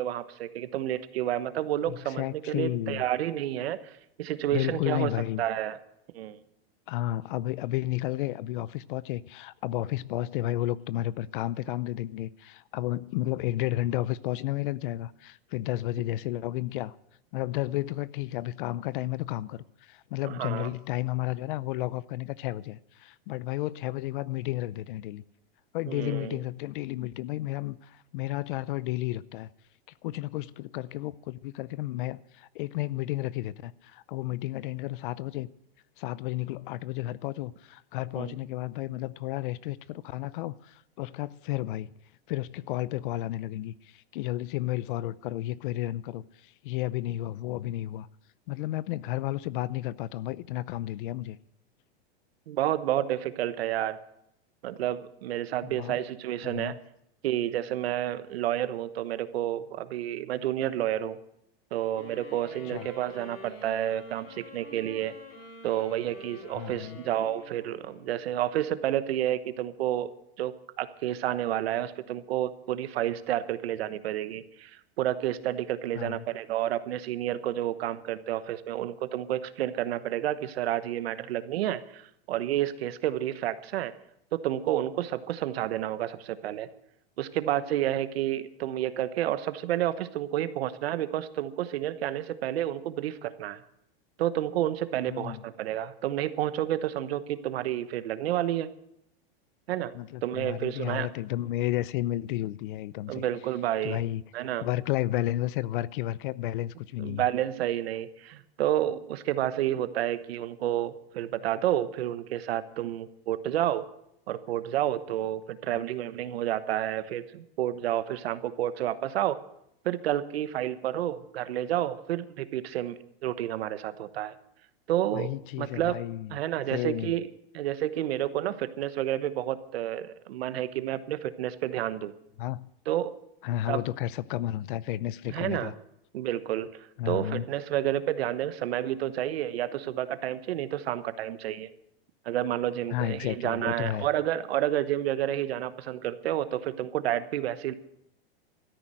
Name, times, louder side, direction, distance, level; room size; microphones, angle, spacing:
voice 1, 0.0-5.1 5.4-5.8 6.1-6.4 20.3-20.7 25.9-26.4 38.2-38.4 52.5-54.0 54.6-56.8 57.2-61.2 61.7-65.1 65.6-70.1 70.4-83.9 84.3-86.7 87.2-93.6 94.2-98.7 99.7-99.9 100.2-101.1 103.1-104.0 104.3-104.7 107.0-113.8 114.3-119.4 119.8-124.3 124.9-125.3 125.6-126.0 126.3-132.1 132.9-133.2 133.7-133.8 135.3-135.7 136.1-136.8 137.0-141.7 142.2-147.7, right 12 dB, 75° right, 1.2 m, -30 dB
voice 2, 1.9-3.0 4.5-5.4 6.9-16.9 17.3-25.2 25.7-29.5 30.0-35.5 36.0-41.9 42.3-48.1 48.5-51.4 55.6-56.0 56.4-56.8 62.7-62.9 66.5-67.0 75.9-76.3 95.1-95.4 99.9-103.2 103.8-104.2 104.6-107.3 115.7-115.8 125.1-126.4 126.7-127.1 132.4-132.7 133.4-135.7 137.0-137.4 142.9-144.1, left 15 dB, 55° left, 0.6 m, -32 dB
sound 1, 61.9-68.3, left 1 dB, 70° left, 6.4 m, -47 dB
13.5 x 10.0 x 7.6 m
supercardioid pair, 145°, 31 cm